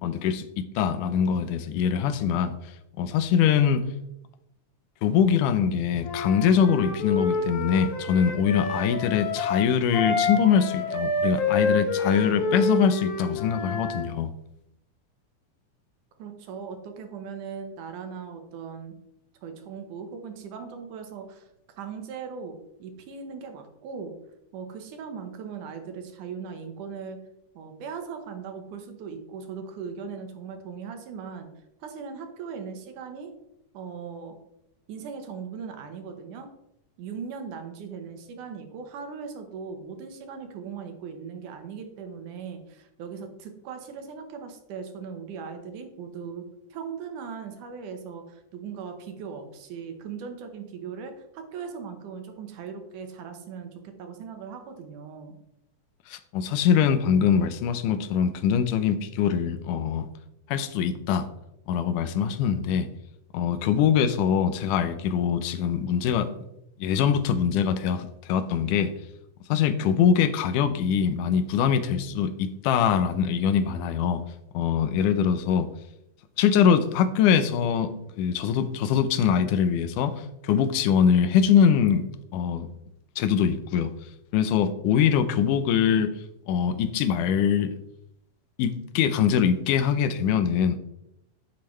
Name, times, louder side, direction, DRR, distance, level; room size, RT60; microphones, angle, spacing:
voice 1, 0.0-2.5 3.0-3.8 5.0-14.3 56.1-60.1 60.5-61.3 61.7-62.9 63.3-66.3 66.8-68.9 69.5-74.2 74.5-75.7 76.4-80.2 80.4-82.0 82.3-82.7 83.2-83.9 84.3-86.1 86.5-87.7 88.6-90.8, left 8 dB, 90° left, 11 dB, 2.2 m, -23 dB
Wind instrument woodwind instrument, 6.0-14.0, left 3 dB, 70° left, 3.5 m, -28 dB
voice 2, 16.2-19.0 19.4-21.5 21.8-24.1 24.5-27.2 27.6-31.5 31.8-33.3 33.7-34.4 34.9-36.5 37.0-46.5 46.7-55.4, right 6 dB, 80° right, 6 dB, 2.6 m, -39 dB
9.2 x 8.7 x 3.2 m, 0.82 s
omnidirectional pair, 3.6 m